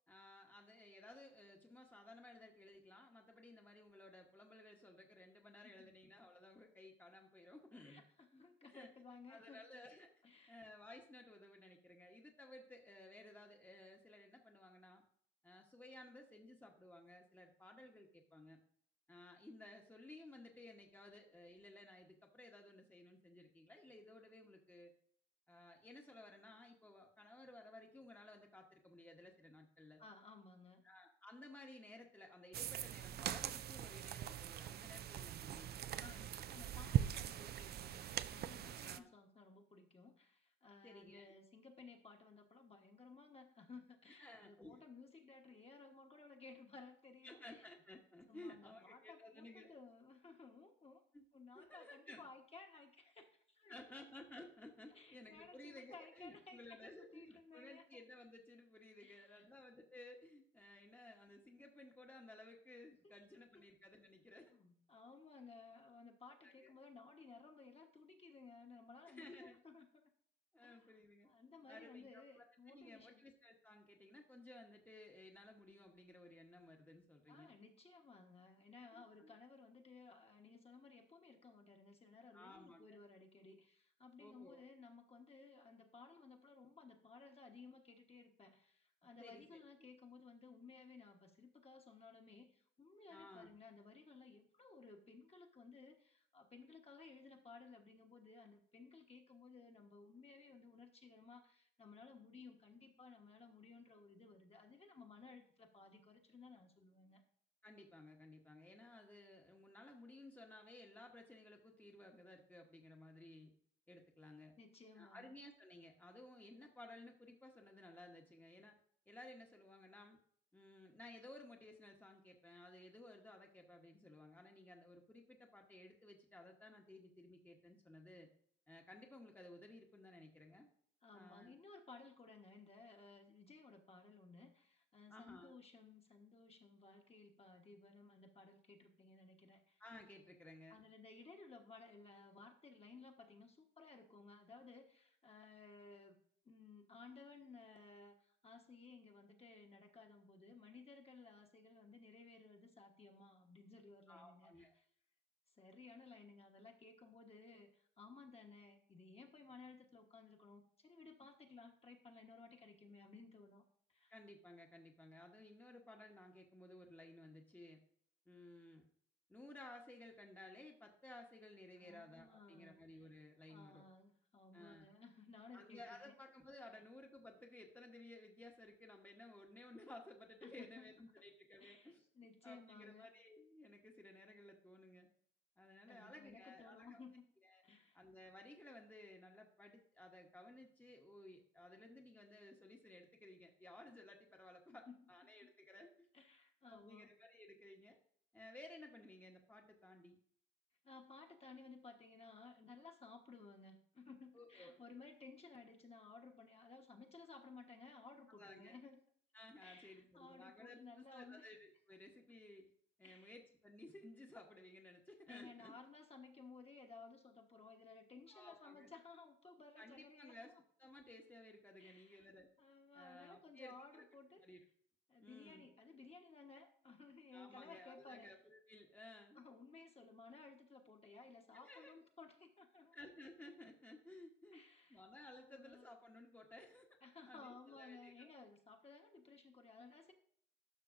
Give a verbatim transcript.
ஆ அது ஏதாவது அ சும்மா சாதாரணமா எழுதுறதுக்கு எழுதிக்கலாம். மத்தபடி இந்த மாரி உங்களோட புலம்பல்கள் சொல்றதுக்கு ரெண்டு மணி நேரம் எழுதுனீங்கன்னா, அவ்வளோதான் உங்க கை காணாம போயிரும். கரெக்ட் தாங்க. அதனால அ வாய்ஸ் நோட் உதவும்ன்னு நெனைக்கிறேங்க. இது தவிர்த்து அ வேற ஏதாவது அ சிலர் என்ன பண்ணுவாங்கன்னா, அ சுவையானத செஞ்சு சாப்பிடுவாங்க. சிலர் பாடல்கள் கேட்பாங்க. ஆ இந்த சொல்லியும் வந்துட்டு என்னைக்காவது அ இல்ல, இல்ல நான் இதுக்கப்புறம் ஏதாவது ஒண்ணு செய்யணும்னு செஞ்சிருக்கீங்களா? இல்ல இதோடவே உங்களுக்கு ஆ என்ன சொல்ல வரேன்னா, இப்போ கணவர் வர வரைக்கும் உங்கனால வந்து காத்திருக்க முடியாதுல்ல சில நாட்கள்ல. ஆ ஆமாங்க. ஆ அந்த மாரி நேரத்துல, அந்த இடைப்பட்ட நேரம் வர வரைக்கும் ஒரு நேரம் இருக்கும்ல, அந்த நேரத்துல என்ன பண்ணுவீங்க? ஆ எனக்கு அந்த பாட்டு ரொம்ப பிடிக்குங்க. எனக்கு வந்து ஆ கிறிஸ்டின் சாங்ஸ்னா ரொம்ப பிடிக்கும். அ சரிங்க. அந்த சிங்கப்பெண்ணே பாட்டு வந்தப்பலாம் பயங்கரமாங்க. அது போட்ட மியூசிக் டைரக்டர் ஏ.ஆர். ரகுமான் கூட இவ்வளோ கேட்டிருப்பாரான்னு தெரியல. சும்மா அந்த அவங்க பாட்ட கேட்டா தானங்க. போட்டுட்டு ம், ம் நான் தான் கண்டிப்பா ஐ கேன், ஐ கேன் எனக்கு நெனச்சு புரியுதுங்க. புட்டு ஐ கேன், ஐ உங்களோட கேன்னு சுத்திட்டு இருந்தேங்க. உணர்ச்சி என்ன வந்துச்சுன்னு புரியுதுங்க. நல்லா வந்துட்டு அ என்ன அந்த சிங்கப்பெண் கூட அந்த அளவுக்கு கர்ஜன பண்ணியிருக்காதுன்னு நெனைக்கிறேன். ஆமாங்க. அந்த பாட்ட அதாங்க. கேட்கும்போது நாடி நரம்பு எல்லாம் துடிக்குதுங்க. நம்மளால முடியும். ஆ புரியுதுங்க. அந்த மாரி வந்து அருமைங்க. அப்ப வந்துட்டு நீங்க மோட்டிவேஷன் மோட்டிவேஷனல் சாங் கேட்டீங்கன்னா, கொஞ்சம் வந்துட்டு என்னால முடியும் அப்படிங்கிற ஒரு எண்ணம் வருதுன்னு ஆ சொல்றீங்க. நிச்சயமாங்க. ஏன்னா, அவரு ம். கணவர் வந்துட்டு அ நீங்க சொன்ன மாரி எப்பவுமே இருக்க மாட்டாருங்க. சில நேரம் அவரு வெளியூர் ஆமாங்க. போயிருவாரு அடிக்கடி. ஓஹோ! அப்படிங்கும்போது நமக்கு வந்து அந்த பாடல் வந்தப்பலாம் ரொம்ப அந்த பாடல் தான் அதிகமா கேட்டுட்டே இருப்பேன். அந்த சரி, வரிகள்லாம் சரிங்க. கேட்கும்போது வந்து உண்மையாவே நான் இப்ப சிரிப்புக்காக சொன்னாலுமே, உண்மையாவே ஆ. பாருங்களேன், அந்த வரிகள்லாம் எவ்ளோ ஒரு பெண்களுக்கு வந்து அ பெண்களுக்காக எழுதின பாடல் அப்படிங்கும்போது, அந்த பெண்கள் கேட்கும்போது நம்ம உண்மையாவே வந்து உணர்ச்சிகரமா நம்மளால முடியும். கண்டிப்பா நம்மளால முடியுன்ற ஒரு இது வருது. அதுவே நம்ம மன அழுத்தத்தில பாதி குறைச்சிரும் தான் நான் சொல்லுவேங்க. கண்டிப்பாங்க, கண்டிப்பாங்க. ஏன்னா, அது உன்னால முடியும்ன்னு சொன்னாவே எல்லா பிரச்சனைகளுக்கும் தீர்வு அங்க தான் இருக்கு அப்படிங்கிற மாதிரி எடுத்துக்கலாங்க. அ நிச்சயமாங்க. அருமையா சொன்னீங்க. அதுவும் என்ன பாடல்னு குறிப்பா சொன்னது நல்லா இருந்துச்சுங்க. ஏன்னா, எல்லாரும் என்ன சொல்லுவாங்கன்னா, ம் நான் ஏதோ ஒரு மோட்டிவேஷனல் சாங் கேட்பேன். அது எது வருதோ அத கேட்பேன் அப்படின்னு சொல்லுவாங்க. ஆனா, நீங்க அந்த ஒரு குறிப்பிட்ட பாட்ட எடுத்து வச்சுட்டு அதத்தான் நான் திரும்பி திரும்பி கேட்டேன்னு சொன்னது, அ கண்டிப்பா உங்களுக்கு அது உதவி இருக்குன்னு தான் நெனைக்கிறேங்க. ஆ ஆமாங்க. இன்னொரு பாடல் கூடங்க. இந்த அ விஜயோட பாடல் ஒண்ணு. அ ஆஹா. சந்தோஷம் சந்தோஷம் வாழ்க்கையில் பாதி பலம் அந்த பாடல் கேட்டிருப்பீங்கன்னு நெனைக்கிறேன். ஆ கேட்டுருக்கிறேங்க. அதுல இந்த இடையில உள்ள வட ல வார்த்தைகள் லைன்லாம் பார்த்தீங்கன்னா, சூப்பரா இருக்குங்க. அதாவது அ ம் ஆண்டவன் அ ஆசையே இங்க வந்துட்டு நடக்காதம்போது, மனிதர்கள் ஆசைகள் வந்து நிறைவேறுவது சாத்தியமா? அப்படின்னு சொல்லி ஒரு லைனுங்க. ஆமாங்க. சரியான லைனுங்க. அதெல்லாம் கேட்கும்போது, ஆமா தானே! இது ஏன் போய் மன அழுத்தத்தில உட்கார்ந்துருக்கணும்? சரி விடு பார்த்துக்கலாம். ட்ரை பண்ணலாம். இன்னொரு வாட்டி கிடைக்குமே அப்படின்னு தோணும். கண்டிப்பாங்க, கண்டிப்பாங்க. அதுவும் இன்னொரு பாடல் நான் கேட்கும்போது ஒரு லைன் வந்துச்சு. ம். "நூறு ஆசைகள் கண்டாலே பத்து ஆசைகள் நிறைவேறாதா?" ஆ, அப்படிங்கிற மாரி ஒரு ஆ, லைன் வரும். அ ஆமாங்க. நானும் அந்த அத கேட்டுருக்கேன். பார்க்கும்போது, அட நூறுக்கு பத்துக்கு எத்தன திவிய வித்தியாசம் இருக்கு. நம்ம என்ன ஒண்ணே ஒண்ணு ஆசைப்பட்டுட்டு வேணும் வேணும்னு சொல்லிட்டு இருக்கோமே. அப்படிங்கிற நிச்சயமாங்க. மாரி எனக்கு சில நேரங்கள்ல தோணுங்க. அதனால கண்டிப்பா அழகுங்க. எனக்கு தோணும். அழகா வந்து நீங்க அந்த வரிகள வந்து நல்லா படிச் அத கவனிச்சு, ஓ அதுலருந்து நீங்க வந்து சொல்யூஷன் எடுத்துக்கிறீங்க. யாரும் சொல்லாட்டி பரவால்லப்பா, நானே எடுத்துக்கிறேன். ஆமா. அப்படிங்கிற மாரி எடுக்கிறீங்க. அ வேற என்ன பண்ணுவீங்க இந்த பாட்ட தாண்டி? அ பாட்ட தாண்டி வந்து பார்த்தீங்கன்னா, நல்லா சாப்பிடுவேங்க. ஓஹோ! ஒரு மாரி டென்ஷன் ஆயிடுச்சுன்னா ஆர்டர் பண்ணி அதாவது சமைச்செல்லாம் சாப்பிட மாட்டேங்க. ஆர்டர் அதாங்க. போட்டுருவேன். ஆஹா, சரி, சரிங்க. ஆர்டர் நான் கூட போட்டு நல்லா புதுசா வந்து ஏதாவது ரெ ரெசிபி அ முயற்சி பண்ணி செஞ்சு சாப்பிடுவீங்கன்னு நெனச்சேன். ஏங்க நார்மலா சமைக்கும்போதே ஏதாவது சொதப்புரும். இதுல டென்ஷன்ல ஆமாங்க. சமைச்சா உப்பு பதிலா கண்டிப்பாங்க. சர்க்கரைலாம் சுத்தமா டேஸ்ட்டாவே இருக்காதுங்க. நீங்க வேற. ஆமா. அ அதனால அப்படியே கொஞ்சம் எடுத்துட்டு ஆர்டர் போறதுக்கு போட்டு ஒரு மாரி இருக்கும். அ ம். பிரியாணி அது பிரியாணி தாங்க. என் ஆமாங்க. கணவர் கேட்பாரு. அதுதாங்க ஃபுல் மீல். அ. "உண்மைய சொல்லு. மன அழுத்தத்தில போட்டயா? இல்ல சாப்பிடணும்னு போட்டயா?" மன அழுத்தத்துல ஆ சாப்பிடணும்னு போட்டேன். அப்படின்னு ஆமாங்க. சொல்ல வேண்டியதுதான். ஏங்க சாப்பிட்டா தாங்க டிப்ரஷன் குறையும். அதனால சரி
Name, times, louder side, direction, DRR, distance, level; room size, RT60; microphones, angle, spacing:
voice 1, 0.1-8.0 8.3-8.9 9.3-10.1 10.5-15.0 15.4-18.6 19.1-24.9 25.5-30.0 30.8-35.8 38.6-39.1 40.8-41.3 44.1-44.8 47.2-49.7 51.1-51.2 51.5-52.3 53.7-64.5 66.4-66.7 69.1-69.6 70.5-71.3 71.7-77.5 78.9-79.4 82.3-83.0 84.2-84.6 89.2-89.7 93.1-93.6 107.6-113.5 113.9-114.5 114.9-118.8 119.1-120.2 120.5-128.3 128.7-130.7 131.1-131.5 135.1-135.6 139.8-140.8 154.1-154.7 164.1-167.8 168.3-168.9 169.3-173.8 174.5-174.9 175.5-182.1 182.4-185.1 185.6-187.0 187.4-187.6 187.9-196.1 196.7-198.0 198.3-200.2 204.3-204.8 208.3-208.8 209.3-210.8 211.1-212.7 213.0-215.7 218.3-218.9 219.8-220.5 220.8-222.5 222.9-224.0 224.4-224.6 225.2-225.7 227.3-229.4 231.5-232.0 232.9-234.6 234.9-236.9 237.3-238.3 240.1-240.2, left 1 dB, 10° left, 1 dB, 1.1 m, -58 dB
voice 2, 7.8-9.6 10.2-10.6 30.0-30.8 36.0-47.7 48.3-51.0 51.3-53.9 54.9-57.8 59.0-59.4 63.3-63.4 64.4-70.1 70.6-71.0 71.2-73.2 77.3-107.2 114.6-115.3 131.0-139.8 140.7-146.2 146.4-154.8 155.5-163.6 163.9-164.1 171.8-173.1 173.5-176.1 176.7-176.8 180.4-180.9 181.6-183.1 185.9-187.2 187.6-188.0 194.8-195.1 196.1-197.1 200.8-209.0 209.6-211.5 213.0-213.3 215.3-220.6 221.8-222.3 222.6-224.4 225.1-228.3 229.3-233.0 234.5-235.0 235.3-235.9 237.0-240.1, left 4 dB, 30° left, 2 dB, 1.2 m, -59 dB
sound 1, 32.5-39.0, right 11 dB, 55° right, 0.4 m, -42 dB
12.0 x 5.9 x 2.6 m, 0.62 s
cardioid pair, 90°, 20 cm